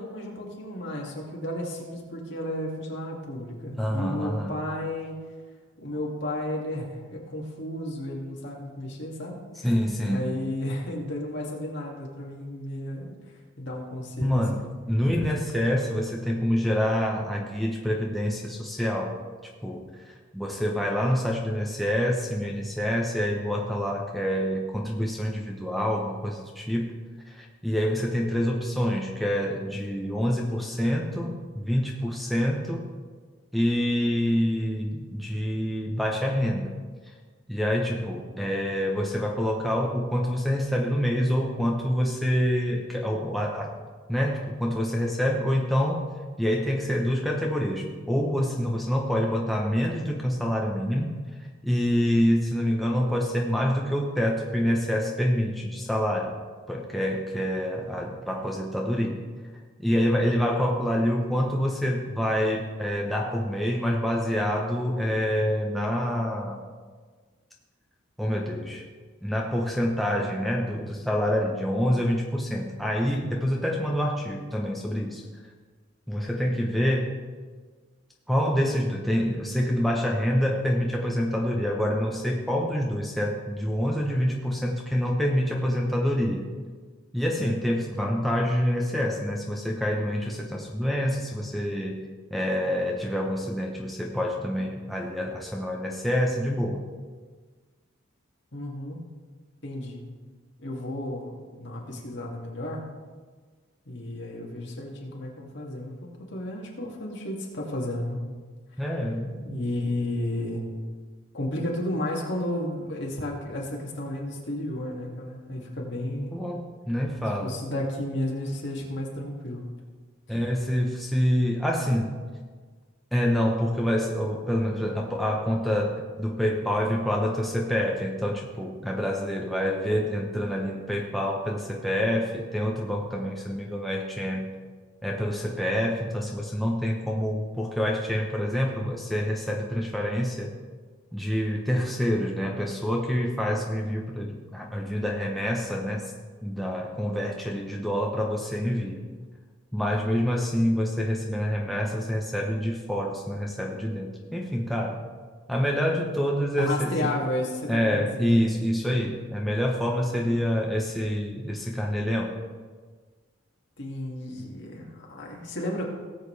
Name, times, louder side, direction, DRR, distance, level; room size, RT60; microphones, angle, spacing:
voice 1, 0.0-5.3 5.8-9.7 10.1-13.2 13.6-14.7 98.5-99.1 99.6-100.0 100.6-102.9 103.9-108.2 108.7-108.9 109.4-110.7 111.3-116.3 117.4-119.6 156.6-158.4 159.9-160.5 163.8-165.9, left 1 dB, 55° left, -2 dB, 2.3 m, -33 dB
voice 2, 3.8-4.5 9.6-10.3 14.2-19.2 19.6-26.9 27.3-32.8 33.5-36.7 37.5-43.7 44.1-46.1 46.4-51.2 51.6-56.4 56.7-59.2 59.8-66.7 68.2-68.8 69.2-75.2 76.1-77.1 78.3-86.5 87.1-92.0 92.3-96.8 108.8-109.6 116.3-117.6 120.3-122.1 123.1-134.5 135.0-140.5 141.1-146.1 146.4-149.0 149.7-155.0 155.5-157.1 157.7-162.3, equal, ahead, -2 dB, 0.9 m, -27 dB
18.0 x 7.6 x 3.3 m, 1.5 s
head